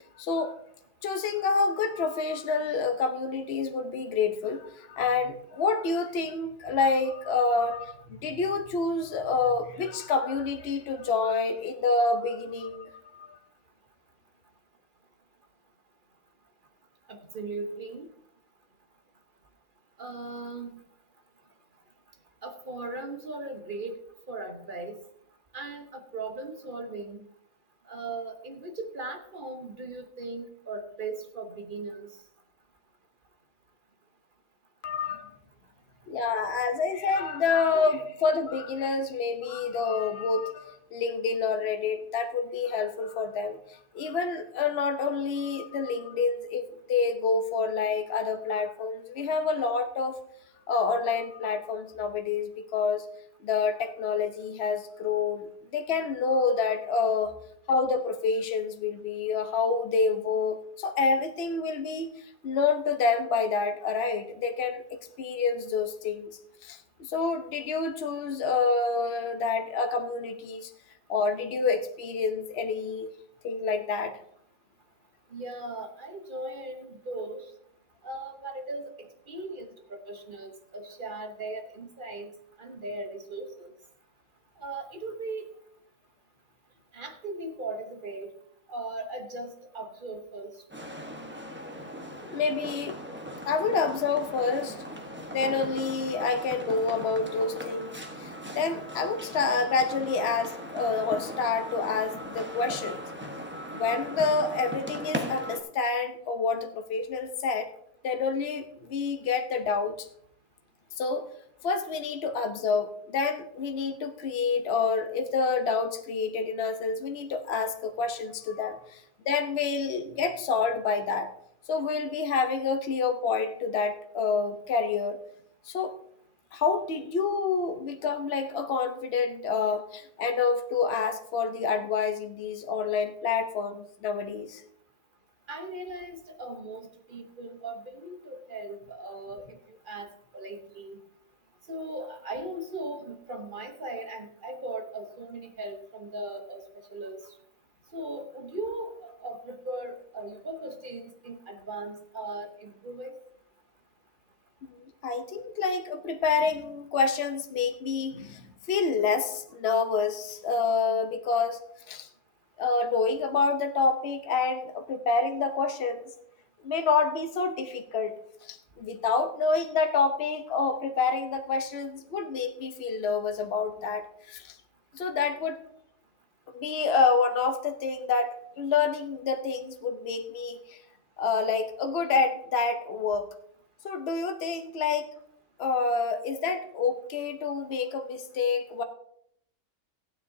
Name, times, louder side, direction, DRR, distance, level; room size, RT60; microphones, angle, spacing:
voice 1, 0.2-0.5 1.0-13.4 34.8-35.3 36.1-50.2 50.7-53.1 53.4-57.3 57.7-62.1 62.4-64.8 65.2-66.3 66.6-70.7 71.1-73.1 73.4-74.2 92.3-93.0 93.5-94.8 95.3-103.0 103.7-107.7 108.0-110.1 111.0-111.3 111.6-121.3 121.7-125.2 125.7-126.0 126.5-134.6 154.6-161.6 161.9-162.1 162.6-166.1 166.6-174.6 174.9-175.6 176.5-180.8 181.2-183.3 183.8-185.1 185.6-188.8, left 4 dB, 50° left, 7 dB, 1.0 m, -28 dB
voice 2, 17.1-18.1 20.0-20.8 22.4-24.0 24.3-25.0 25.5-27.2 27.9-32.1 75.3-77.5 78.0-82.3 82.6-83.7 84.6-85.5 86.9-88.3 88.7-90.5 135.5-140.1 140.3-141.0 141.7-146.6 146.9-147.2 147.9-153.1, right 2 dB, 40° right, 6 dB, 1.0 m, -38 dB
sound 1, 90.7-105.6, equal, 10° right, 0.9 m, -39 dB
15.0 x 9.7 x 2.7 m, 0.70 s
omnidirectional pair, 1.6 m